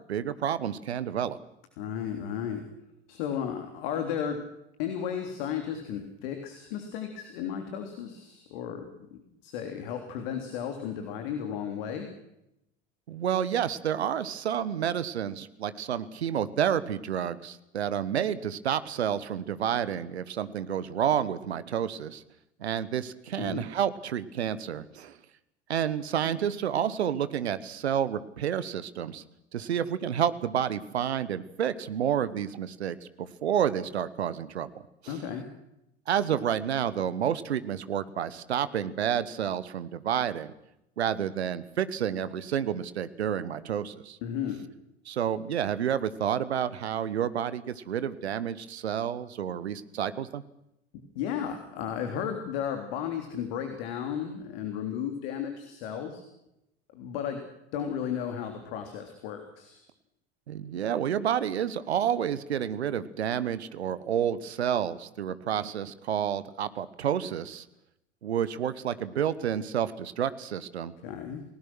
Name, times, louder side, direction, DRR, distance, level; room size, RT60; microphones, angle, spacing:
voice 1, 0.1-1.4 13.1-22.2 22.6-25.2 25.7-29.2 29.5-34.7 35.0-35.2 36.1-40.5 41.0-44.2 45.0-50.4 60.5-67.6 68.2-70.9, right 9 dB, 75° right, 15 dB, 1.3 m, -30 dB
voice 2, 1.8-2.6 3.1-4.4 4.8-12.1 23.4-23.6 35.1-35.5 44.2-44.6 51.2-56.2 56.9-57.4 57.7-59.8 71.0-71.4, left 8 dB, 60° left, 6 dB, 3.5 m, -34 dB
30.0 x 19.0 x 6.3 m, 0.85 s
figure-of-eight pair, 70°, 33 cm